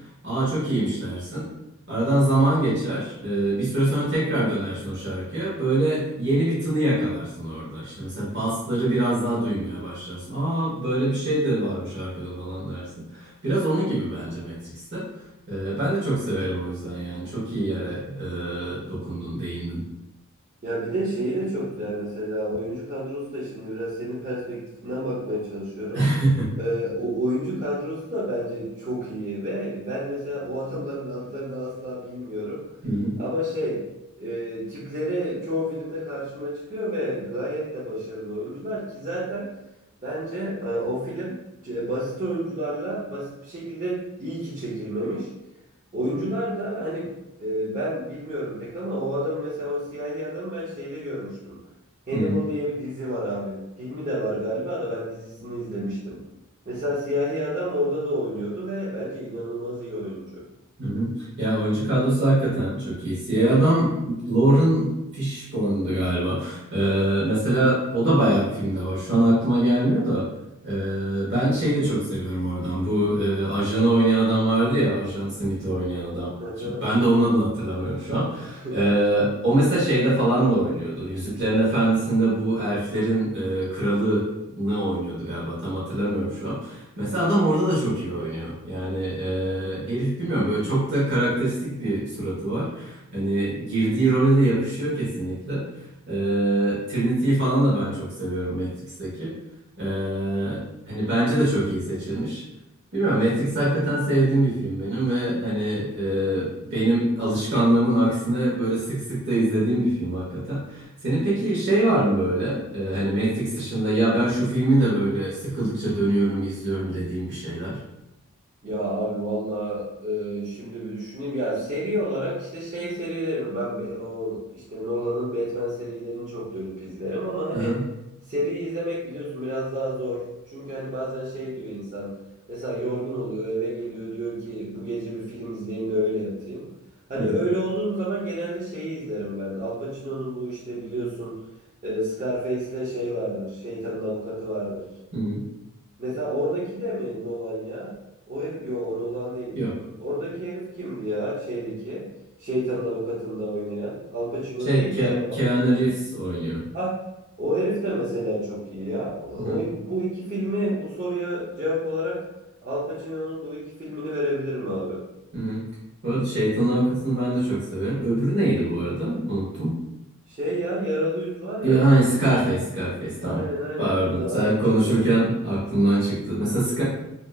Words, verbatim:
Aa, çok iyiymiş dersin. Aradan zaman geçer. Ee, bir süre sonra tekrar dönersin o şarkıya. Böyle yeni bir tını yakalarsın orada. İşte mesela bassları biraz daha duymaya başlarsın. Aa, böyle bir şey de var bu şarkıda falan dersin. Biraz onun gibi bence Matrix'te. Ee, ben de çok severim o yüzden yani. Çok iyi yere e, dokundun, değindin. Ya bir de şeyi de çok güzel mesela oyuncu kadrosu da şimdi biraz senin perspektifinden bakmaya çalışıyorum. Ee, o oyuncu kadrosu da bence çok iyi ve ben mesela o adamların adlarını asla bilmiyorum. Hı hı. Ama şey e, tipleri çoğu filmde karşıma çıkıyor ve gayet de başarılı oyuncular ki zaten bence e, o film e, basit oyuncularla basit bir şekilde iyi ki çekilmemiş. Oyuncular da hani e, ben bilmiyorum pek ama o adam mesela o siyahi adamı ben şeyde görmüştüm. Hı hı. Hannibal diye bir dizi var abi. Filmi de var galiba da ben dizisini izlemiştim. Mesela siyahi adam orada da oynuyordu ve bence inanılmaz iyi oyuncu. Hı hı. Ya oyuncu kadrosu hakikaten çok iyi. Siyah adam Lauren Fishburne'du galiba. Ee, mesela o da bayağı bir filmde var. Şu an aklıma gelmiyor da. Ee, ben şeyi de çok seviyorum oradan. Bu e, ajanı oynayan adam vardı ya. Ajan Smith'i oynayan adam. Hı Şimdi hı. ben de onun adını hatırlamıyorum şu an. Ee, o mesela şeyde falan da oynuyordu. Yüzüklerin Efendisi'nde bu elflerin e, kralını oynuyordu galiba. Tam hatırlamıyorum şu an. Mesela adam orada da çok iyi oynuyor. Yani e, herif bilmiyorum böyle çok da karakteristik bir suratı var. Hani girdiği role de yapışıyor kesinlikle. E, Trinity'yi falan da ben çok seviyorum Matrix'teki. E, Hani bence de çok iyi seçilmiş. Bilmiyorum Matrix hakikaten sevdiğim bir film benim ve hani e, benim alışkanlığımın aksine böyle sık sık da izlediğim bir film hakikaten. Senin peki şey var mı böyle? E, hani Matrix dışında ya ben şu filmi de böyle sıkıldıkça dönüyorum, izliyorum dediğim bir şeyler. Ya abi valla e, şimdi bir düşüneyim ya seri olarak işte şey serilerim ben be- o işte Nolan'ın Batman serilerini çok dönüp izlerim ama hani Aha. seri izlemek biliyorsun biraz daha zor. Çünkü hani bazen şey diyor insan mesela yorgun oluyor eve geliyor diyor ki bu gece bir film izleyeyim de öyle yatayım. Hı Hani hı. öyle olduğum zaman genelde şeyi izlerim ben. Al Pacino'nun bu işte biliyorsun e, Scarface'le şey vardır. Şeytanın Avukatı vardır. Hı hı. Mesela oradaki de mi Nolan ya? O herif, yo o Nolan değil. Yok. Oradaki herif kimdi ya şeydeki? Şeytanın Avukatı'nda oynayan. Al Pacino Şey, değildi Ke ama. Keanu Reeves oynuyor. Ha, o herif de mesela çok iyi ya. O, Hı. bu iki filmi bu soruya cevap olarak Al Pacino'nun bu iki filmini verebilirim abi. Hı hı. Bu arada Şeytan Avukası'nı ben de çok severim. Öbürü neydi bu arada? Unuttum. Şey ya Yaralı Yüz var Ya, ya. hani Scarface, Scarface tamam. Aynen aynen. Pardon. Sen konuşurken aklımdan çıktı. Mesela Scar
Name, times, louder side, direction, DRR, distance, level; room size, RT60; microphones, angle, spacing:
voice 1, 0.2-1.5 1.9-15.0 15.5-19.8 25.9-26.5 32.8-33.2 52.1-52.4 60.8-70.2 70.6-76.3 76.6-84.3 84.5-95.7 96.1-98.7 99.0-99.3 99.8-102.4 102.9-117.8 127.5-127.8 137.2-137.4 145.1-145.4 149.5-149.7 154.6-156.6 159.4-159.6 165.3-165.7 166.0-169.8 171.6-173.4 173.8-176.8, right 1 dB, 55° right, -8 dB, 1.2 m, -24 dB
voice 2, 20.6-26.0 26.6-32.6 33.2-33.8 34.2-39.5 40.0-45.3 45.9-47.1 47.4-51.6 52.1-56.2 56.6-60.4 76.4-76.8 78.5-78.8 118.6-127.8 128.3-132.1 132.5-136.7 137.1-141.3 141.8-144.9 146.0-147.9 148.3-149.6 150.0-152.1 152.4-155.9 156.7-157.0 157.4-162.2 162.6-165.0 170.3-172.1 173.2-174.5 174.8-175.0 176.7-176.8, equal, 35° right, -10 dB, 0.8 m, -29 dB
3.4 x 2.8 x 2.4 m, 0.90 s
head